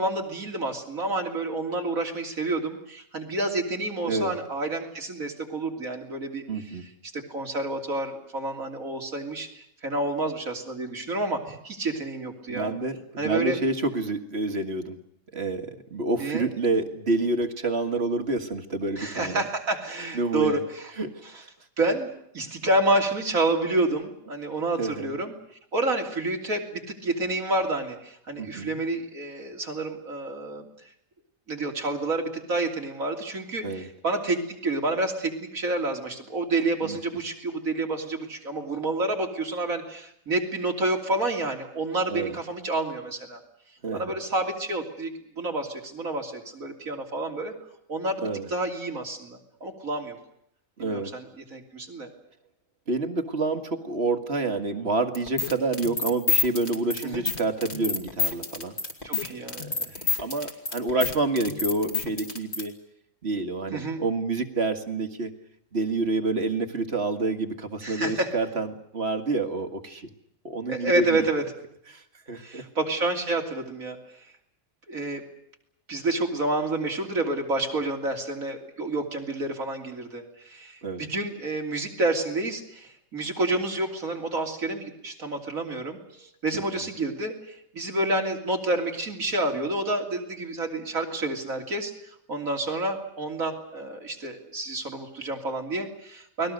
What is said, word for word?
anda değildim aslında ama hani böyle onlarla uğraşmayı seviyordum. Hani biraz yeteneğim olsa Evet. hani ailem kesin destek olurdu yani böyle bir Hı hı. işte konservatuvar falan hani olsaymış fena olmazmış aslında diye düşünüyorum ama hiç yeteneğim yoktu ya. Ben de Hani ben de böyle şeye çok üzü özeniyordum. Eee, bu o Niye? flütle Deli Yürek çalanlar olurdu ya sınıfta böyle bir tane numune. Doğru. Ben İstiklal Marşı'nı çalabiliyordum. Hani onu Hı hı. hatırlıyorum. Orada hani flüte bir tık yeteneğim vardı hani. Hani Hı hı. üflemeli, eee, sanırım, eee, ne diyor, çalgılara bir tık daha yeteneğim vardı. Çünkü Evet. bana teknik geliyordu. Bana biraz teknik bir şeyler lazım işte. O deliğe Hı basınca bu hı. çıkıyor, bu deliğe basınca bu çıkıyor ama vurmalılara bakıyorsun abi ben net bir nota yok falan ya hani. Onlar benim Evet. kafam hiç almıyor mesela. Hı Bana böyle hı. sabit şey ol direkt buna basacaksın, buna basacaksın böyle piyano falan böyle. Onlarda bir tık Evet. daha iyiyim aslında ama kulağım yok. Bilmiyorum Evet. sen yetenekli misin de. Benim de kulağım çok orta yani var diyecek kadar yok ama bir şey böyle Hı uğraşınca hı. çıkartabiliyorum gitarla falan. Çok iyi ya. Eee, ama hani uğraşmam gerekiyor. O şeydeki gibi değil. O Hı hani hı. o müzik dersindeki Deli Yürek'i böyle eline flütü aldığı gibi kafasına göre çıkartan vardı ya o o kişi. O E onun gibi evet, de evet, değilim. evet. Bak şu an şeyi hatırladım ya. Eee, bizde çok zamanımızda meşhurdur ya böyle başka hocanın derslerine yo yokken birileri falan gelirdi. Bir Evet. gün, eee, müzik dersindeyiz. Müzik hocamız yok sanırım o da askere mi gitmiş tam hatırlamıyorum. Hı Resim hocası hı. girdi. Bizi böyle hani not vermek için bir şey arıyordu. O da dedi ki biz hadi şarkı söylesin herkes. Ondan sonra ondan, eee, işte sizi sorumlu tutacağım falan diye. Ben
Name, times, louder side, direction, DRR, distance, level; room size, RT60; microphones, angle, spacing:
voice 1, 0.0-6.4 7.1-12.7 13.2-13.6 16.2-16.5 19.0-20.9 21.8-22.1 22.3-25.3 25.7-30.6 31.5-43.4 43.9-47.5 47.9-50.2 50.8-51.2 51.5-52.1 57.0-57.2 59.0-59.6 63.7-64.0 67.8-68.3 70.7-71.5 72.4-74.0 74.9-75.3 75.9-91.9 92.3-96.5, right 2 dB, 85° right, 3 dB, 3.5 m, -29 dB
voice 2, 4.0-4.4 6.5-6.9 12.5-15.0 15.3-19.5 20.1-20.6 21.0-21.5 24.8-25.1 28.4-28.8 33.6-33.9 36.8-37.0 42.1-42.4 43.8-44.1 48.2-48.5 50.8-51.1 52.9-58.8 59.4-59.9 60.2-62.7 63.2-65.3 65.7-70.1 70.4-71.2 71.9-72.6 80.8-81.1 86.5-86.8, right 3 dB, 50° right, 8 dB, 2.1 m, -28 dB
sound 1, 55.1-62.6, left 4 dB, 40° left, 2.8 m, -28 dB
29.5 x 20.5 x 6.6 m, 0.75 s
omnidirectional pair, 1.4 m